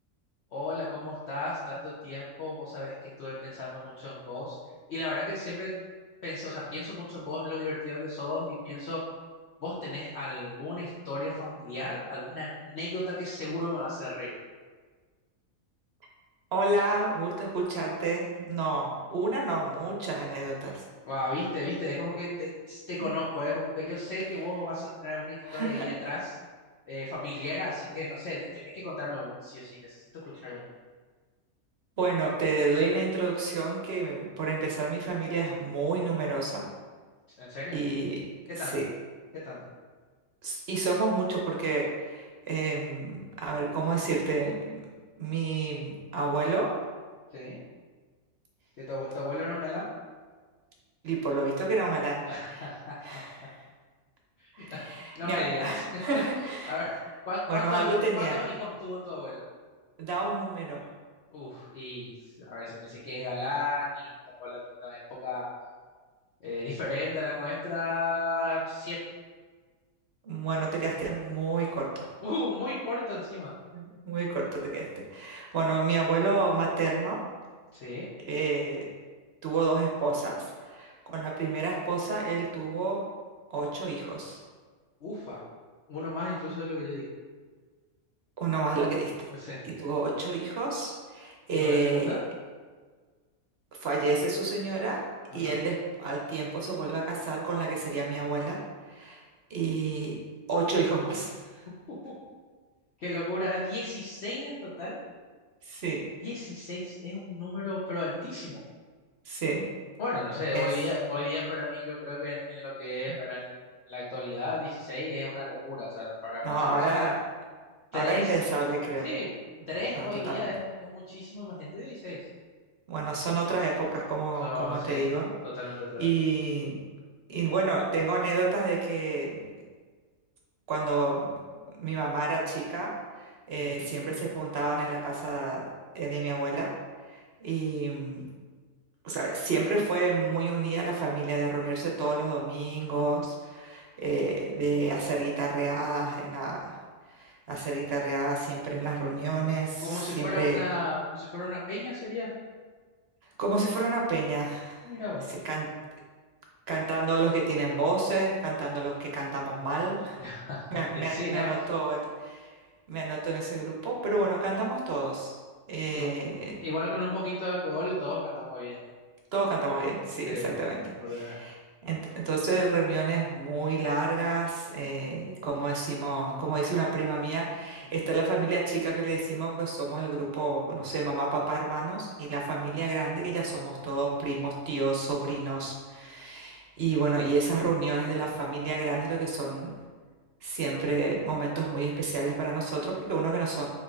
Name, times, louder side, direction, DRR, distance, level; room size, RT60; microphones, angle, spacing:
voice 1, 0.5-4.6 4.9-5.7 6.2-9.0 9.6-14.3 21.0-26.3 26.9-30.0 30.4-30.6 37.4-37.8 38.5-38.7 39.3-39.6 47.3-47.6 48.8-49.9 52.3-53.0 54.4-54.8 55.2-55.8 56.1-56.2 56.7-57.0 57.2-57.9 58.2-59.4 61.3-62.1 62.4-64.1 64.4-65.5 66.4-69.0 72.2-73.5 77.8-78.1 85.0-85.4 85.9-87.0 89.3-89.7 91.6-92.2 95.3-95.5 102.0-102.1 103.0-105.0 106.2-108.6 110.0-113.5 113.9-117.1 117.9-118.4 119.0-119.3 119.7-122.2 124.4-125.1 125.5-126.0 133.6-133.8 149.8-152.3 154.8-155.3 160.2-161.5 165.9-166.1 166.6-168.8 170.3-170.6 171.0-171.4, left 2 dB, 55° left, -8 dB, 0.9 m, -34 dB
voice 2, 16.5-20.8 25.4-25.9 30.4-30.5 32.0-36.7 37.7-38.2 38.6-38.8 40.4-44.8 45.2-46.7 51.0-52.2 52.5-52.7 53.0-53.6 54.5-56.7 57.5-58.4 60.0-60.8 70.2-72.1 73.7-77.2 78.3-78.8 79.4-83.0 83.5-84.4 88.4-89.1 89.6-92.2 93.7-95.0 95.3-98.6 98.9-99.2 99.5-100.2 100.5-101.6 105.6-106.0 109.2-109.6 110.5-110.7 116.4-117.1 117.9-119.1 120.0-120.5 122.9-125.3 126.0-126.8 127.3-129.4 130.7-131.3 131.8-132.9 133.2-136.7 137.1-138.3 139.0-146.8 147.1-150.6 153.4-154.9 155.3-155.7 156.7-160.2 160.7-162.5 162.9-165.4 165.7-166.5 169.3-171.5 171.8-189.7 190.4-193.7, right 3 dB, 55° right, -1 dB, 0.8 m, -29 dB
4.5 x 3.7 x 2.4 m, 1.5 s
omnidirectional pair, 1.5 m